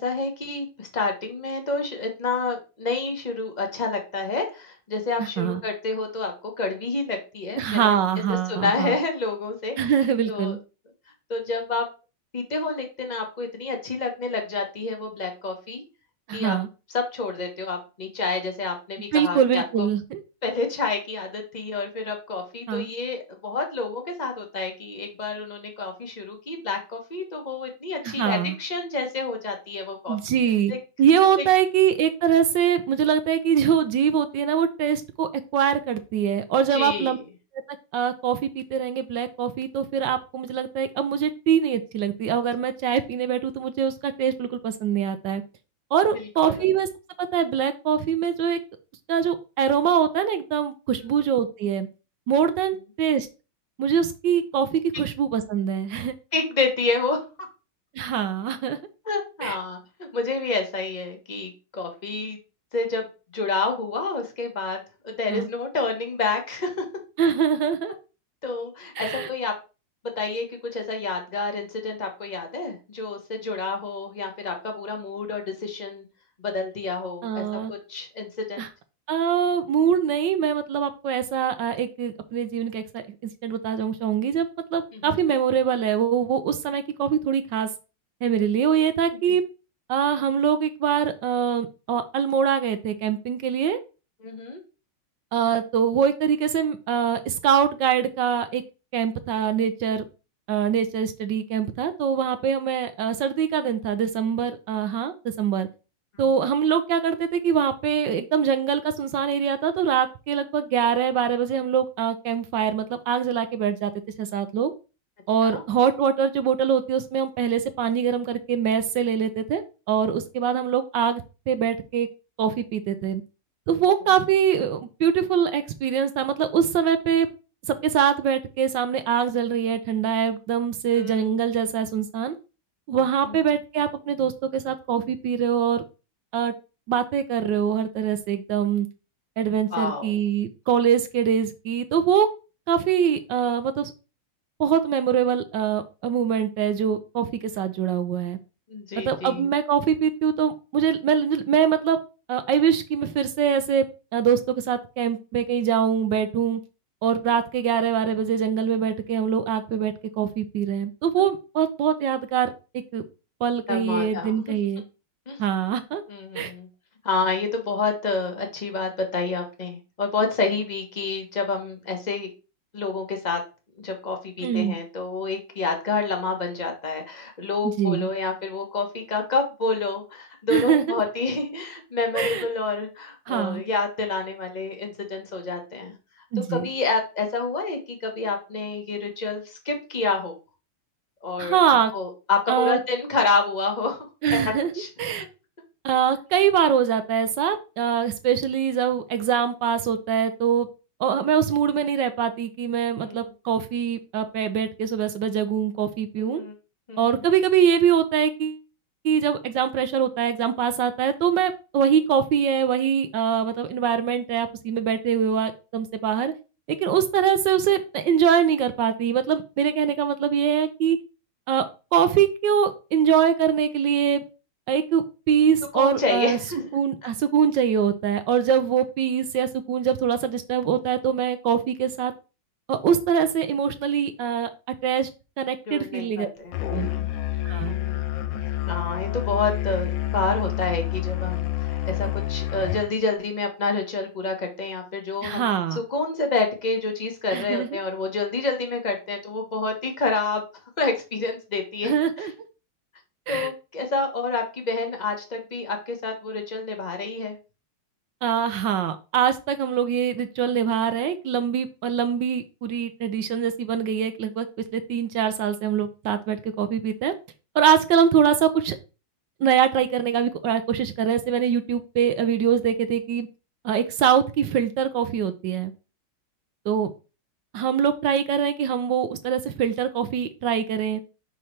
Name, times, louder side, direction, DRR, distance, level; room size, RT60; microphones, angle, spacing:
voice 1, 0.0-8.0 8.3-9.7 10.3-10.6 11.3-11.9 12.3-15.8 16.3-16.6 16.9-19.9 20.4-30.2 36.7-37.2 46.4-46.6 56.3-57.2 59.0-62.4 62.7-63.1 63.3-66.8 68.4-69.5 70.2-76.0 76.4-78.7 84.9-85.2 89.3-89.4 94.2-94.6 106.2-106.3 115.4-115.6 130.9-131.3 133.2-133.4 139.7-140.1 148.7-149.4 163.7-164.4 165.3-165.4 166.1-166.7 167.0-172.3 172.7-173.4 173.8-185.9 186.5-190.3 191.2-191.6 191.9-194.0 194.3-194.4 194.7-194.9 203.0-203.3 206.2-206.5 206.9-207.1 225.7-226.6 235.7-237.1 237.6-238.1 238.7-245.6 245.9-250.4 250.8-251.9 252.2-252.3 253.3-257.4, left 3 dB, 25° left, 4 dB, 1.0 m, -28 dB
voice 2, 5.2-5.6 7.6-9.0 9.8-10.6 16.3-16.7 19.1-20.2 22.7-22.9 28.0-28.6 30.1-30.7 31.0-37.2 37.9-45.4 45.9-46.9 47.2-48.6 49.1-51.9 52.3-53.3 53.8-56.1 57.9-58.8 59.4-59.6 65.3-65.5 67.2-67.9 69.0-69.3 77.2-77.7 78.6-78.7 79.1-83.0 83.4-87.7 88.2-89.4 89.9-93.8 95.3-98.6 98.9-100.0 100.5-105.7 106.2-113.9 114.2-114.7 115.3-122.1 122.4-123.2 123.7-127.3 127.7-132.3 132.9-135.8 136.3-136.5 136.9-138.9 139.4-142.3 142.7-143.9 144.6-148.4 149.1-152.0 152.3-153.9 154.1-156.6 157.0-163.0 163.4-164.8 165.4-166.0 166.3-166.5 174.4-174.8 177.6-178.1 180.5-181.0 182.1-182.4 183.3-183.6 186.3-186.7 191.4-191.9 192.5-192.8 194.2-194.7 195.0-195.3 195.8-200.7 201.0-206.4 207.0-208.6 209.0-216.3 216.7-221.0 221.5-224.2 224.7-226.4 226.7-232.1 232.7-235.1 235.4-236.3 236.7-236.9 237.4-237.8 245.2-245.8 247.3-247.7 251.8-252.3 253.3-253.5 258.2-264.5 264.7-267.1 267.5-268.8 269.4-273.3 273.6-275.7 276.7-276.9 277.5-281.0, right 8 dB, 70° right, 10 dB, 1.2 m, -23 dB
Musical instrument, 236.5-242.9, left 15 dB, 75° left, 1.2 m, -28 dB
5.6 x 5.6 x 3.2 m, 0.31 s
omnidirectional pair, 2.3 m